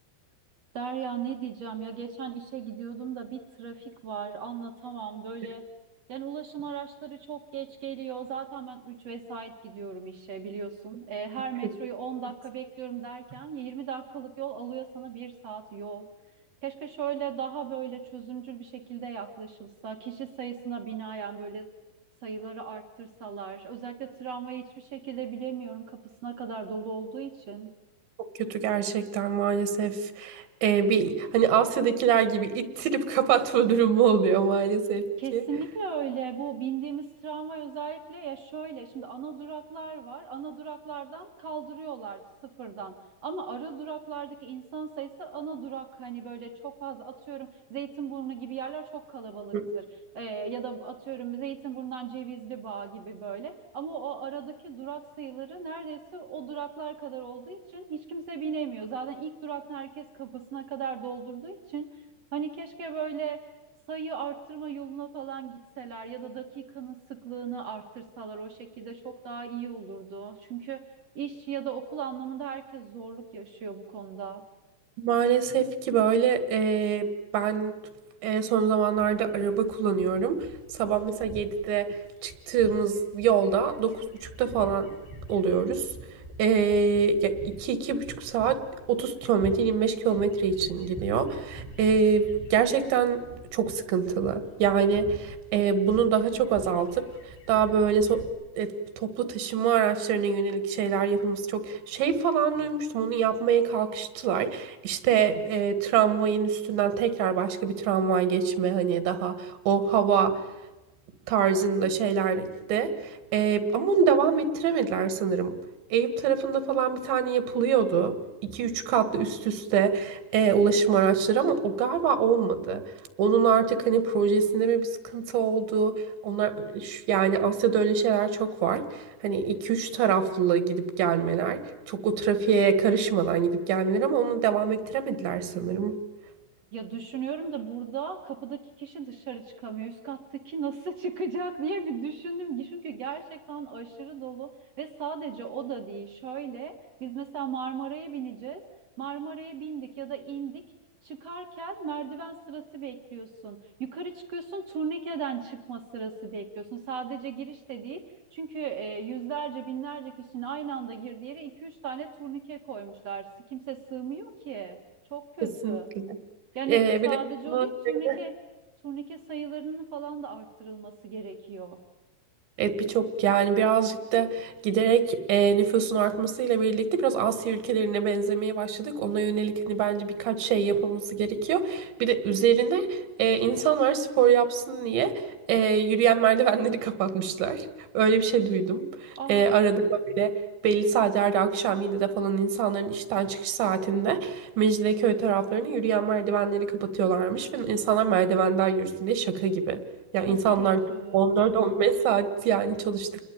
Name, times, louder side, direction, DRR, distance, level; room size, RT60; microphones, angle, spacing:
voice 1, 0.7-5.6 6.1-16.1 16.6-21.7 22.2-27.7 35.2-42.2 42.6-42.9 43.2-49.8 50.1-62.0 62.3-63.4 63.9-70.8 71.1-74.4 136.7-148.6 149.0-150.6 151.0-158.0 158.3-164.8 165.1-165.9 166.5-168.3 168.8-171.8 189.2-189.7 200.3-201.3, right 6 dB, 60° right, 4 dB, 1.6 m, -37 dB
voice 2, 28.2-35.4 49.5-49.6 75.0-77.8 78.2-80.5 80.7-82.0 82.2-84.1 84.4-84.9 85.3-85.9 86.4-88.6 88.9-93.2 93.5-97.1 97.5-98.2 98.6-110.4 111.3-115.5 115.9-118.2 118.4-122.8 123.2-131.6 131.9-136.0 165.4-166.2 166.7-167.2 167.5-167.7 168.0-168.2 172.6-187.7 188.0-190.4 190.6-199.8 200.1-200.8 201.1-203.2, right 7 dB, 80° right, 11 dB, 3.9 m, -24 dB
morning at pond edit, 79.0-98.3, right 2 dB, 75° left, 6.7 m, -46 dB
29.0 x 21.5 x 9.1 m, 1.1 s
omnidirectional pair, 5.1 m